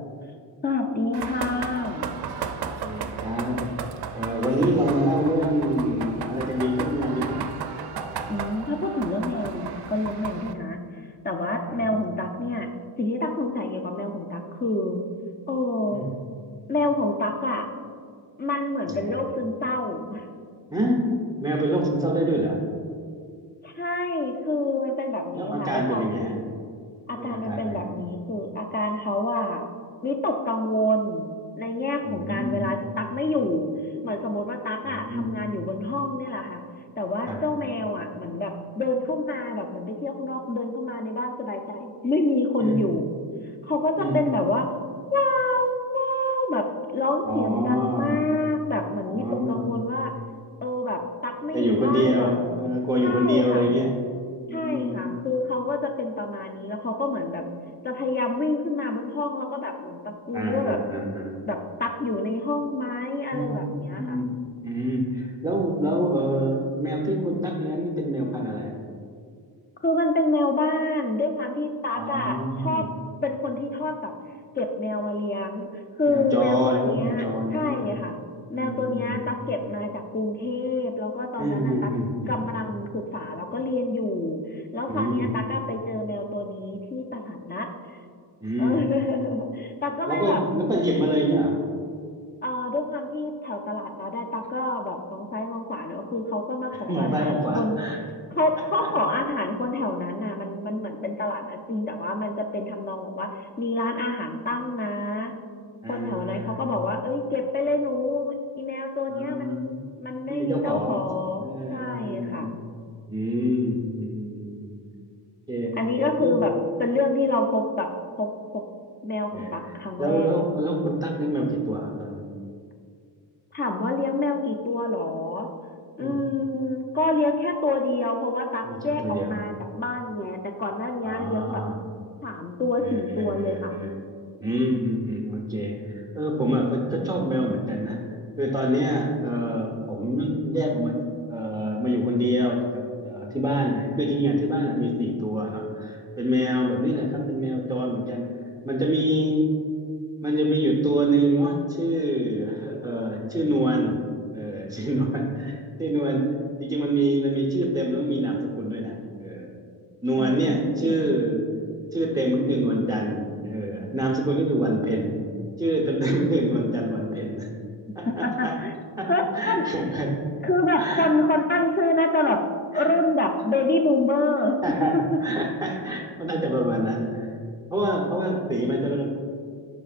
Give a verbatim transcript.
สวัสดีค่ะวันนี้เราเล่าเรื่องอะไรจะดีขึ้นไหมถ้าพูดถึงเรื่องแมวก็เลี้ยงแมวนะแต่ว่าแมวของตั๊กเนี่ยสิ่งที่ตั๊กสงสัยเกี่ยวกับแมวของตั๊กคือโอ้แมวของตั๊กอ่ะมันเหมือนเป็นโรคซึมเศร้าฮะแมวเป็นโรคซึมเศร้าได้ด้วยเหรอใช่คือมันเป็นแบบนี้ค่ะอาการเป็นยังไงอาการมันเป็นแบบนี้คืออาการเขาอ่ะวิตกกังวลในแง่ของการเวลาตั๊กไม่อยู่เหมือนสมมติว่าตั๊กอ่ะทำงานอยู่บนห้องเนี่ยแหละค่ะแต่ว่าเจ้าแมวอ่ะเหมือนแบบเดินเข้ามาแบบเหมือนไปเที่ยวข้างนอกเดินเข้ามาในบ้านสบายใจไม่มีคนอยู่เขาก็จะเป็นแบบว่าว้าวว้าวแบบร้องเสียงดังมากแบบเหมือนมีตกกังวลว่าเออแบบตั๊กไม่อยู่คนเดียวกลัวอยู่คนเดียวอะไรเงี้ยใช่ค่ะคือเขาก็จะเป็นประมาณนี้แล้วเขาก็เหมือนแบบจะพยายามวิ่งขึ้นมาบนห้องแล้วก็แบบตะโกนว่าแบบแบบตั๊กอยู่ในห้องไหมอะไรแบบนี้ค่ะอืมแล้วแล้วเออแมวที่คุณตั๊กเลี้ยงเป็นแมวพันธุ์อะไรคือมันเป็นแมวบ้านด้วยความที่ตั๊กอ่ะชอบเป็นคนที่ชอบแบบเก็บแมวมาเลี้ยงคือแมวตัวนี้ใช่ค่ะแมวตัวนี้ตั๊กเก็บมาจากกรุงเทพแล้วก็ตอนนั้นตั๊กกำลังศึกษาแล้วก็เรียนอยู่แล้วคราวนี้ตั๊กก็ไปเจอแมวตัวนี้ที่ตลาดนัดตั๊กก็เลยแบบแล้วไปเก็บมาเลยเนี่ยเอ่อด้วยความที่แถวตลาดนัดได้ตั๊กก็แบบมองซ้ายมองขวาเนอะคือเขาก็มาขออาหารคนเขาเขาขออาหารคนแถวนั้นน่ะมันมันเหมือนเป็นตลาดนัดจริงแต่ว่ามันจะเป็นทำนองว่ามีร้านอาหารตั้งนะคนแถวนั้นเขาก็บอกว่าเอ้ยเก็บไปเลยหนูอีแมวตัวเนี้ยมันมันไม่มีเจ้าของใช่ค่ะอืมอันนี้ก็คือแบบเป็นเรื่องที่เราพบแบบพบพบแมวของตั๊กครั้งแรกแล้วแล้วคุณตั๊กเลี้ยงแมวกี่ตัวถามว่าเลี้ยงแมวกี่ตัวหรออืมก็เลี้ยงแค่ตัวเดียวเพราะว่าตั๊กแยกออกมาจากบ้านไงแต่ก่อนหน้านี้เลี้ยงแบบสามตัวสี่ตัวเลยค่ะอืมอืมโอเคเออผมอ่ะก็ชอบแมวเหมือนกันนะคือตอนเนี้ยเออผมแยกมาเอ่อมาอยู่คนเดียวกับที่บ้านคือจริงๆที่บ้านมีสี่ตัวครับเป็นแมวแบบนี้แหละครับเป็นแมวจรเหมือนกันมันจะมีมันจะมีอยู่ตัวหนึ่งว่าชื่อเอ่อชื่อนวลเออชื่อนวลชื่อนวลจริงๆมันมีมันมีชื่อเต็มแล้วมีนามสกุลด้วยนะเออนวลเนี่ยชื่อชื่อเต็มก็คือนวลจันทร์เออนามสกุลก็คือวันเพ็ญชื่อเต็มๆก็คือนวลจันทร์วันเพ็ญคือแบบคนคนตั้งชื่อน่าจะแบบรุ่นแบบเบบี้บูมเมอร์ก็น่าจะประมาณนั้นเพราะว่าเพราะว่าสีมันจะ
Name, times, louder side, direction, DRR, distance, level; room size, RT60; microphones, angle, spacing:
voice 1, 0.6-2.1 8.3-10.8 11.2-12.7 13.0-15.0 15.5-16.0 16.7-17.7 18.4-20.3 23.6-26.4 27.1-29.6 30.0-33.7 34.0-36.6 37.0-43.1 43.6-44.7 45.1-50.1 50.6-52.7 53.0-53.7 54.5-57.4 57.8-60.8 61.4-64.2 69.8-72.9 73.2-74.1 74.6-75.7 76.0-77.3 77.5-78.2 78.5-81.9 82.3-87.7 88.6-90.4 92.4-97.8 98.3-105.3 105.9-112.5 115.8-116.5 116.8-117.9 118.2-118.3 118.5-118.6 119.0-120.4 123.5-125.5 126.0-131.8 132.2-133.8 160.2-161.1 167.9-168.7 169.1-169.7 170.4-172.4 172.7-174.6 174.9-175.2, left 2 dB, 25° left, 5 dB, 0.5 m, -27 dB
sound 1, 1.1-10.5, right 6 dB, 60° right, 0.5 m, -34 dB
voice 2, 2.8-3.7 4.1-7.5 11.6-12.0 15.9-16.1 18.9-19.2 20.7-22.6 25.3-26.4 27.1-27.9 32.0-32.7 34.8-35.4 37.3-37.4 42.6-42.8 44.0-44.2 47.3-48.2 49.1-49.8 51.5-54.0 54.5-55.2 60.3-61.3 63.3-68.8 71.9-72.9 76.1-77.9 78.5-79.2 81.4-82.4 84.9-85.3 88.4-88.9 90.1-91.6 96.7-98.0 98.8-98.9 105.8-106.6 109.1-109.9 110.3-111.0 111.4-112.5 113.1-114.8 115.5-115.8 116.1-116.4 119.3-122.2 126.0-126.2 128.6-129.4 131.0-131.8 132.8-134.0 134.4-149.5 150.2-154.0 154.3-159.5 160.0-161.5 161.9-165.2 165.6-167.5 167.9-168.6 169.0-170.2 170.8-171.1 172.7-172.9 174.6-177.3 177.7-179.1, equal, 10° right, -1 dB, 0.9 m, -26 dB
10.5 x 5.3 x 2.5 m, 2.2 s
wide cardioid pair, 130°, 45 cm